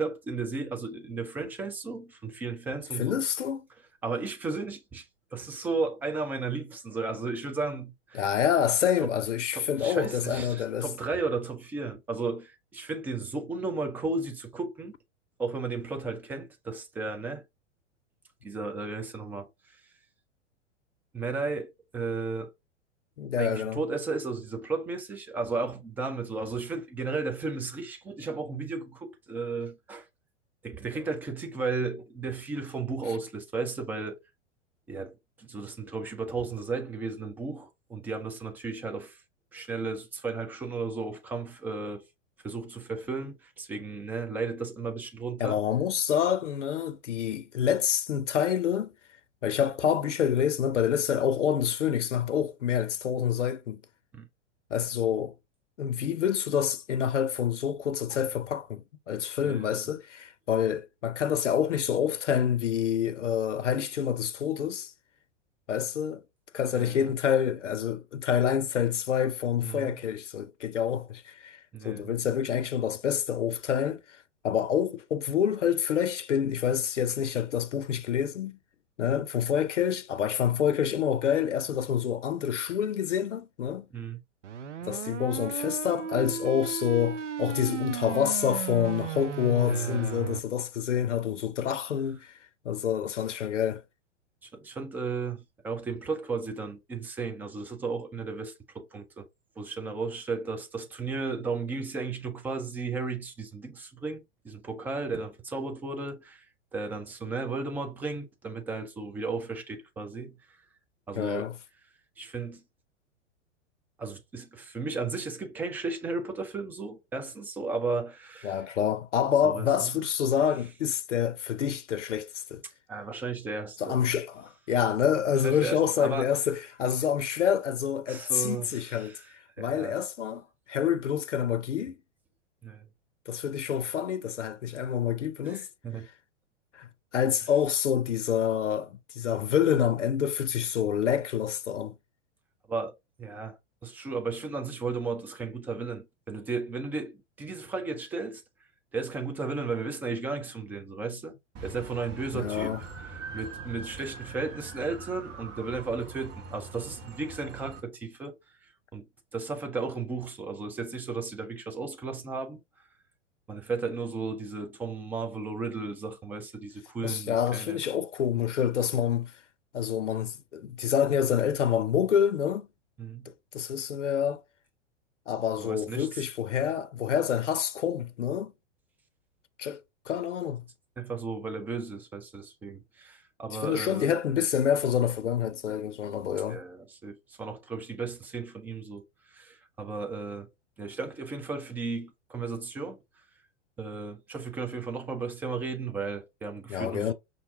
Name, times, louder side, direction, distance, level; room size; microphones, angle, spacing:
voice 1, 0.0-3.2 4.0-8.3 9.0-9.1 9.5-14.9 15.4-17.4 18.4-19.8 21.1-22.5 23.4-30.1 30.6-34.1 34.9-39.2 39.5-42.0 42.4-45.6 54.1-54.3 59.4-59.9 66.7-67.1 69.6-69.9 71.7-72.1 83.9-84.2 89.6-90.3 94.4-99.3 99.6-106.5 106.7-110.4 111.1-111.5 112.2-112.6 114.0-118.6 119.4-119.9 122.9-124.0 125.4-126.3 128.1-130.0 132.6-132.9 135.4-136.1 142.7-148.4 148.9-151.3 151.6-152.8 153.3-162.6 163.5-167.8 173.0-173.3 175.6-176.3 181.0-184.1 186.5-190.5 190.8-193.0 193.8-197.1, right 4 dB, 5° right, 0.3 m, -34 dB
voice 2, 3.0-3.6 8.1-10.9 23.2-23.8 45.4-48.9 49.4-53.8 54.7-55.3 55.8-64.9 65.7-66.2 66.5-71.6 71.8-78.6 79.0-83.9 84.8-92.3 92.6-93.8 111.2-111.5 118.4-122.6 123.8-129.2 129.6-132.0 133.3-135.7 136.7-136.9 137.1-141.9 152.3-152.8 167.0-169.3 169.7-172.7 173.5-174.4 175.3-178.5 179.6-179.8 180.1-180.6 183.6-186.6 196.7-197.1, left 9 dB, 80° left, 0.5 m, -27 dB
sound 1, 84.4-90.4, right 8 dB, 80° right, 0.6 m, -35 dB
sound 2, 151.5-157.8, right 4 dB, 30° right, 1.0 m, -42 dB
5.5 x 2.6 x 2.6 m
figure-of-eight pair, 100°, 36 cm